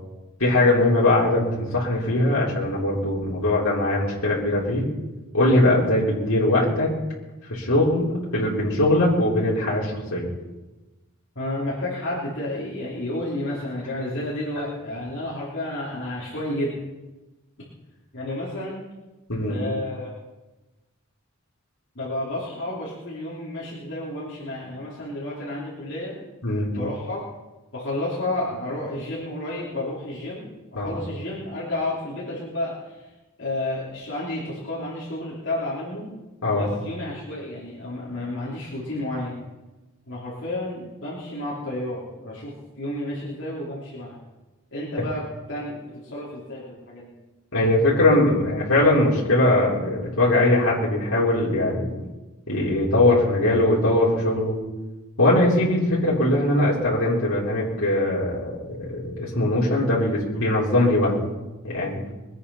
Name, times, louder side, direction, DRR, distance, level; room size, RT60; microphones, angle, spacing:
voice 1, 0.4-4.8 5.3-6.9 7.5-10.3 19.3-19.6 26.4-26.7 30.7-31.0 36.4-36.7 45.0-45.1 47.5-51.9 52.5-54.6 55.2-61.1 61.6-62.0, left 1 dB, 75° left, -6 dB, 3.6 m, -21 dB
voice 2, 11.3-16.7 18.1-18.8 19.5-20.1 21.9-26.1 26.7-27.2 27.7-33.0 33.4-36.1 36.5-39.4 40.1-44.2 44.7-47.1, left 1 dB, 55° left, -7 dB, 3.4 m, -31 dB
22.0 x 9.1 x 5.6 m, 1.1 s
head